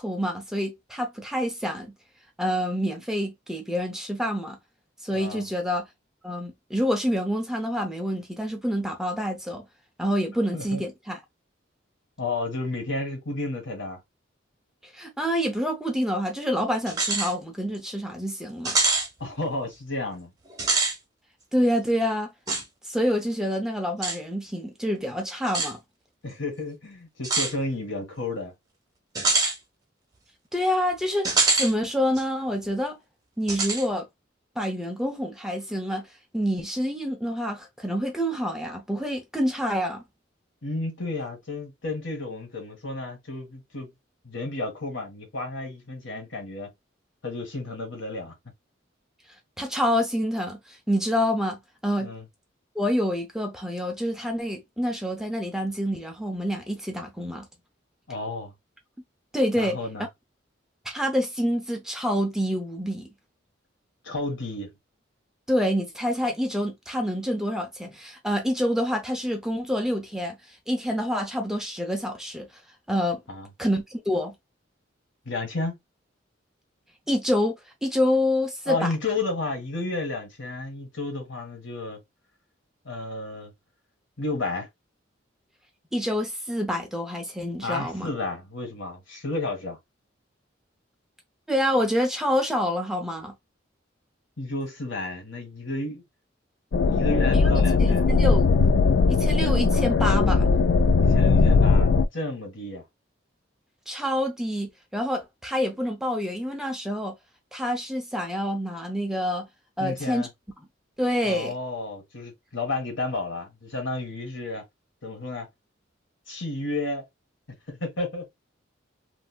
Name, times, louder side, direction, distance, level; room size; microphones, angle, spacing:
voice 1, 0.0-1.9 2.4-4.6 5.0-5.9 6.2-9.6 10.0-11.2 14.8-18.8 21.5-22.3 22.8-25.8 30.5-33.0 33.4-34.1 34.6-36.1 36.3-40.0 49.6-52.1 52.8-57.5 59.3-59.8 60.8-63.1 65.5-72.5 72.9-73.2 73.6-74.3 77.1-77.6 77.8-78.9 85.9-88.1 91.5-93.3 97.3-97.4 97.8-98.5 99.1-100.5 103.9-107.1 107.5-109.5 109.8-110.3 111.0-111.5, equal, 5° right, 0.6 m, -27 dB
voice 2, 5.1-5.5 10.5-10.8 12.2-14.0 19.2-20.3 26.2-28.5 40.6-43.9 44.2-46.7 47.2-48.3 52.0-52.2 58.1-58.5 59.6-60.1 64.0-64.7 73.3-73.5 75.2-75.8 78.6-82.0 82.8-83.5 84.2-84.7 87.6-89.8 94.4-96.0 96.9-98.1 101.0-102.8 109.8-110.3 111.2-114.6 115.0-115.5 116.3-117.0 117.7-118.3, left 2 dB, 85° left, 1.6 m, -32 dB
sound 1, 16.9-17.3 17.7-17.8 18.7-19.1 20.5-21.0 22.5-22.6 24.0-24.2 25.5-25.7 27.2-27.5 29.2-29.6 31.2-31.7 32.2-32.3 33.5-33.9, right 3 dB, 20° right, 1.0 m, -24 dB
sound 2, 96.7-102.1, left 4 dB, 60° left, 0.3 m, -19 dB
3.3 x 2.6 x 2.3 m
head